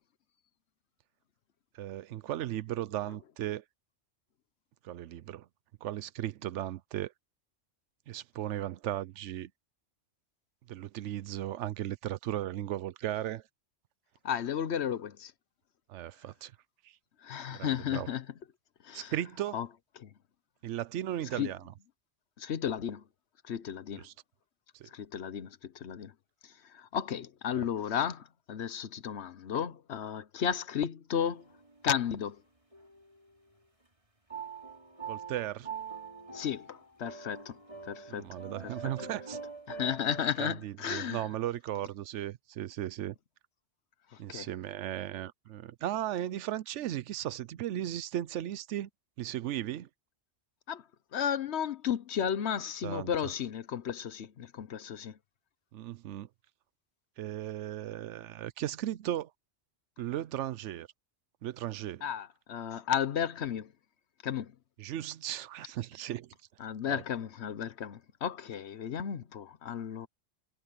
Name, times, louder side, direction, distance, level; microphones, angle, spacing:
voice 1, 1.7-3.6 4.8-5.5 5.8-7.1 8.1-9.5 10.7-13.4 15.9-16.5 17.5-18.1 18.9-19.6 20.6-21.6 23.9-24.1 24.7-24.9 27.5-27.7 35.1-35.7 38.1-39.4 40.4-43.2 44.2-48.9 49.2-49.9 52.8-53.1 55.7-56.3 57.2-59.3 60.0-60.9 61.4-62.1 64.8-66.3 66.9-67.0, right 12 dB, 85° right, 0.9 m, -36 dB
voice 2, 14.2-15.3 17.2-18.2 18.8-19.1 19.5-19.7 20.0-20.1 21.4-21.5 22.4-23.0 23.5-24.1 24.9-26.1 26.7-31.4 31.8-32.4 36.3-37.6 37.9-38.3 38.8-38.9 39.7-41.3 44.3-44.5 50.7-50.8 51.1-55.1 62.0-63.7 64.2-64.5 66.6-70.1, left 8 dB, 70° left, 1.2 m, -33 dB
sound 1, 31.2-32.0 32.7-33.3 34.3-40.2, right 5 dB, 30° right, 4.4 m, -44 dB
omnidirectional pair, 1.2 m